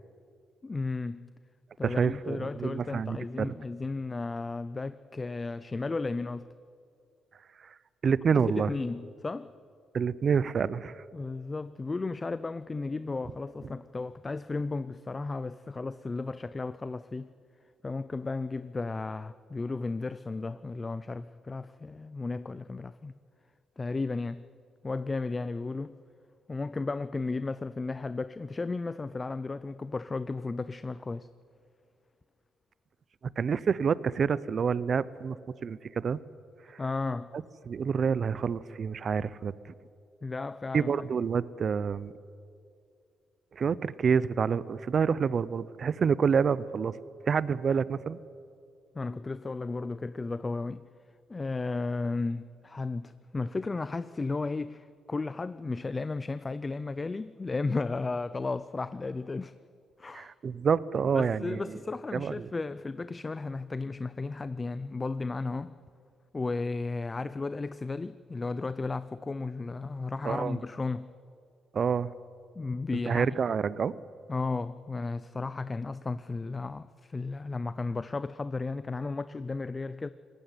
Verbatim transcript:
إمم. أنت طب يعني أنت شايف دلوقتي مين قُلت مثلًا أنت هيجيب عايزين تالت؟ عايزين باك شمال والّا يمين قُلت؟ الاتنين في والله. الاتنين صح؟ الاتنين فعلا. بالضبط. بيقولوا مش عارف بقى ممكن نجيب هو خلاص أصلًا كنت هو كنت عايز فريمبونج الصراحة بس خلاص الليفر شكلها بتخلّص فيه، فممكن بقى نجيب آه، بيقولوا فيندرسون ده اللي هو مش عارف بيلعب في موناكو والّا كان بيلعب فين، تقريبًا يعني. واد جامد يعني بيقولوا. وممكن بقى ممكن نجيب مثلًا في الناحية الباك ش أنت شايف مين مثلًا في العالم دلوقتي ممكن برشلونة تجيبه في الباك الشمال كويس؟ كان نفسي في الواد كاسيراس اللي هو اللي لعب فينا في ماتش بنفيكا ده، آه. بس بيقولوا الريال هيخلص فيه، مش عارف بجد. لأ في فعلًا برضه الواد في واد كركيز بتاع ليف- بس ده هيروح ليفر برضه، تحس ان كل لعبه بتخلصها. في حد في بالك مثلا؟ انا كنت لسه اقول لك برضه كيركز ده قوي قوي. حد ما الفكره انا حاسس اللي هو ايه كل حد مش لا اما مش هينفع يجي لا اما غالي لا اما خلاص راح نادي تاني. بالظبط اه بس بس يعني. الصراحه انا مش شايف لعبة- في في الباك الشمال احنا محتاجين مش محتاجين حد يعني بالدي معانا اهو. وعارف الواد اليكس فالي اللي هو دلوقتي بيلعب في كومو اللي راح اعاره من اه برشلونه. اه بي- ده هيرجع هيرجعه. اه وانا الصراحه كان اصلا في ال في ال لما كان برشلونه بتحضر يعني كان عامل ماتش قدام الريال كده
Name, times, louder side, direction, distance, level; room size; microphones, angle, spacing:
voice 1, 0.6-1.3 1.8-6.5 8.5-9.5 11.1-17.3 17.8-23.1 23.8-24.4 24.8-26.0 26.5-31.3 36.8-37.3 40.2-40.9 48.9-50.8 51.3-59.5 60.0-60.3 61.1-65.8 66.3-71.1 72.6-73.4 74.3-80.1, left 3 dB, 25° left, 0.5 m, -34 dB
voice 2, 1.8-3.5 7.6-7.7 8.0-8.7 9.9-11.0 33.4-35.4 35.6-36.2 36.7-36.8 37.3-39.5 40.7-42.1 43.5-47.0 47.3-48.2 60.1-61.8 62.1-62.5 70.2-70.6 71.7-72.1 73.0-74.0, right 6 dB, 50° right, 0.6 m, -28 dB
19.5 x 15.5 x 9.6 m
cardioid pair, 90°, 0 cm